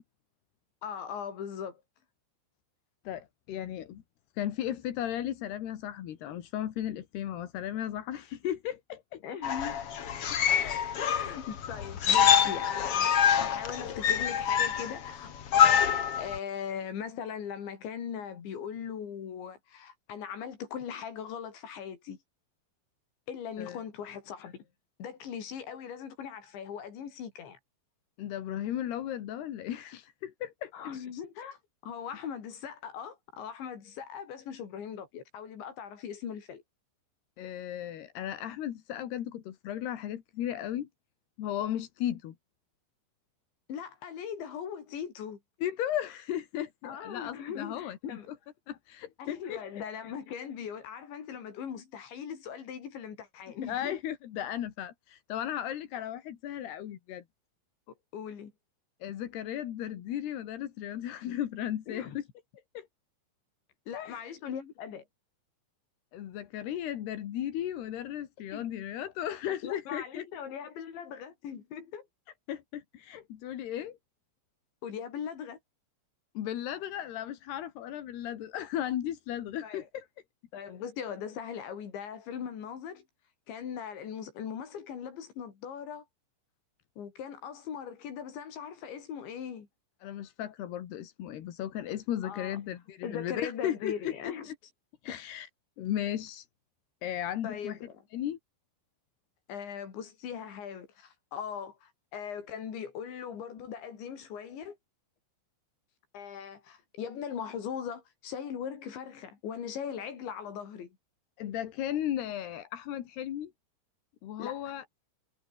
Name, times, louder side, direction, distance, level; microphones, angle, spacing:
voice 1, 0.8-1.8 9.2-9.9 11.0-22.2 23.3-24.6 25.0-27.6 30.7-36.6 43.7-45.4 46.8-48.3 49.2-54.0 58.1-58.5 61.3-61.4 61.9-62.2 63.9-65.1 68.5-68.7 69.6-72.1 74.8-75.6 79.6-79.9 80.5-83.1 83.5-86.1 87.0-89.7 92.2-92.6 93.0-94.5 97.4-98.0 99.5-104.8 106.1-111.0 114.4-114.7, left 8 dB, 85° left, 6.0 m, -40 dB
voice 2, 3.1-4.0 4.4-9.2 10.4-11.0 23.6-23.8 28.2-30.7 37.4-40.9 41.4-42.4 45.6-48.4 48.7-49.6 53.6-57.2 59.0-62.2 62.8-62.9 63.9-64.3 66.1-70.3 72.5-74.0 76.4-80.1 90.0-94.1 95.0-95.5 95.8-96.5 97.0-97.8 98.1-98.4 111.4-113.5 114.2-114.9, left 11 dB, 70° left, 3.8 m, -35 dB
sound 1, 9.4-16.4, left 8 dB, 55° left, 1.7 m, -26 dB
omnidirectional pair, 5.0 m